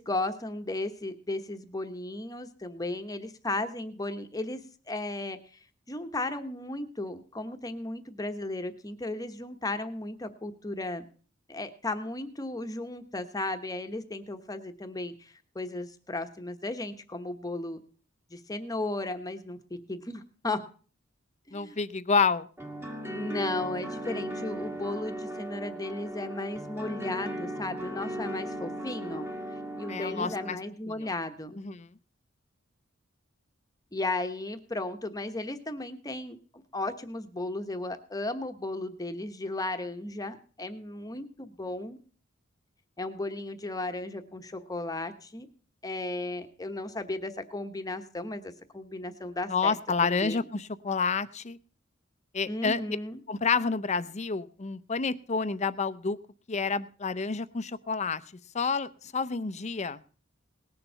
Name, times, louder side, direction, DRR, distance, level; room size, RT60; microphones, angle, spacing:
voice 1, 0.0-5.4 5.9-11.0 11.5-17.8 18.3-20.6 21.5-21.8 23.1-29.2 29.8-31.6 33.9-36.4 36.7-42.0 43.0-45.5 45.8-49.7 50.0-50.5 52.5-53.2, left 2 dB, 20° left, 7 dB, 1.0 m, -35 dB
voice 2, 21.5-22.5 29.9-30.6 30.9-31.1 31.6-31.9 49.5-51.6 52.3-52.8 53.3-56.2 56.5-58.2 58.5-60.0, left 5 dB, 35° left, 14 dB, 0.6 m, -29 dB
sound 1, 22.6-30.5, right 1 dB, 15° right, 1.5 m, -37 dB
18.5 x 7.0 x 5.6 m, 0.41 s
head